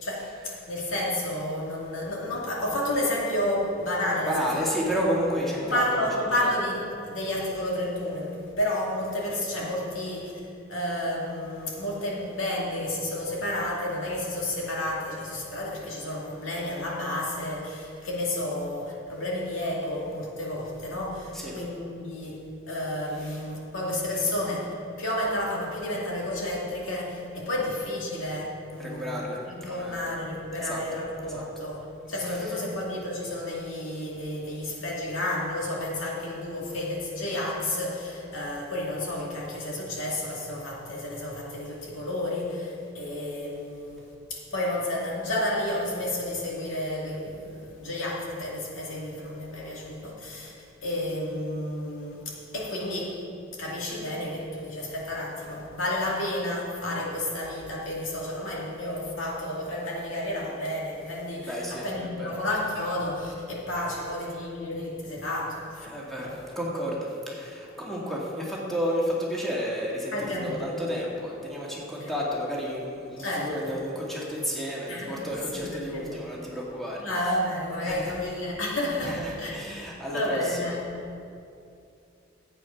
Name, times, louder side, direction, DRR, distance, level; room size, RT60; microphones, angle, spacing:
voice 1, 0.0-4.7 5.6-10.4 10.7-22.4 22.7-24.7 25.0-31.8 32.1-50.5 50.8-53.2 53.6-65.9 66.2-66.4 70.1-70.6 72.0-72.1 73.2-73.5 74.9-75.3 75.6-76.2 77.0-79.6 80.1-80.8, left 1 dB, 85° left, -4 dB, 2.5 m, -31 dB
voice 2, 4.3-6.1 6.4-6.5 21.3-21.6 28.8-30.0 30.6-30.8 31.3-31.4 32.3-32.6 61.4-62.3 65.8-77.0 77.8-78.2 79.0-80.7, equal, ahead, -5 dB, 2.0 m, -31 dB
12.0 x 8.4 x 5.8 m, 2.6 s
head